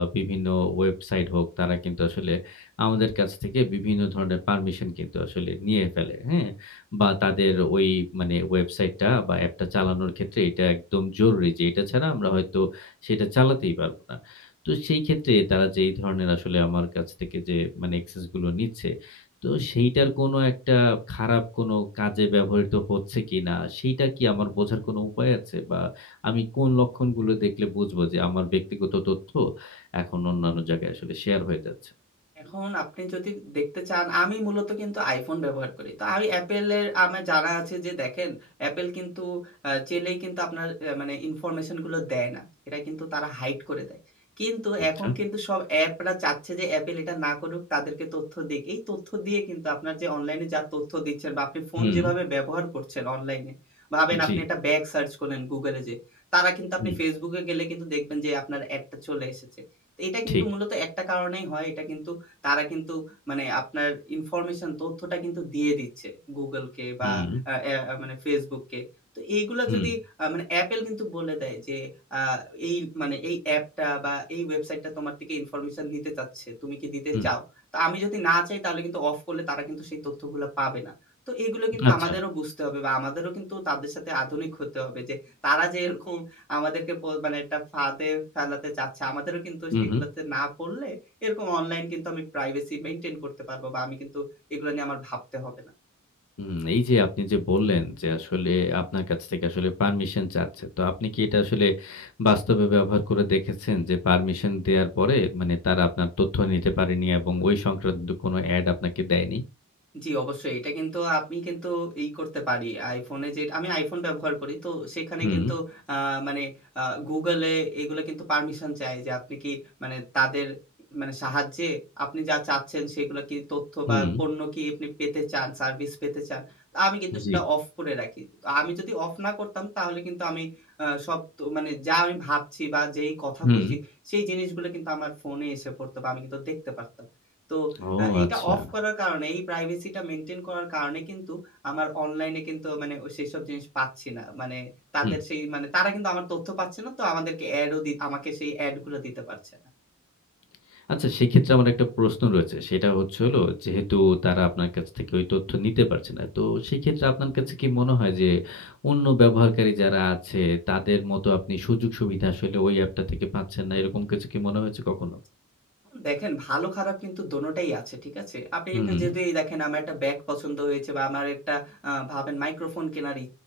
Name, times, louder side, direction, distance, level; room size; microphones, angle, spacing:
voice 1, 0.0-17.0 17.3-31.7 45.0-45.1 51.8-52.1 54.3-54.4 56.8-56.9 60.3-60.4 67.0-67.4 69.7-69.9 77.1-77.3 81.8-81.9 89.7-90.0 96.4-109.4 115.2-115.5 123.9-124.2 127.1-127.4 133.4-133.8 137.8-138.6 145.0-145.2 150.9-165.2 168.7-169.1, left 3 dB, 75° left, 0.6 m, -24 dB
voice 2, 32.4-44.0 44.4-53.5 53.9-56.0 56.3-59.4 60.0-62.2 62.4-68.8 69.2-77.4 77.7-80.9 81.3-85.2 85.4-86.2 86.5-94.2 94.5-95.5 109.9-120.6 120.9-126.4 126.7-128.1 128.4-130.5 130.8-133.6 134.1-136.7 137.5-137.7 138.0-141.4 141.6-149.4 165.9-173.3, right 1 dB, 5° left, 1.9 m, -29 dB
4.0 x 2.5 x 4.3 m
head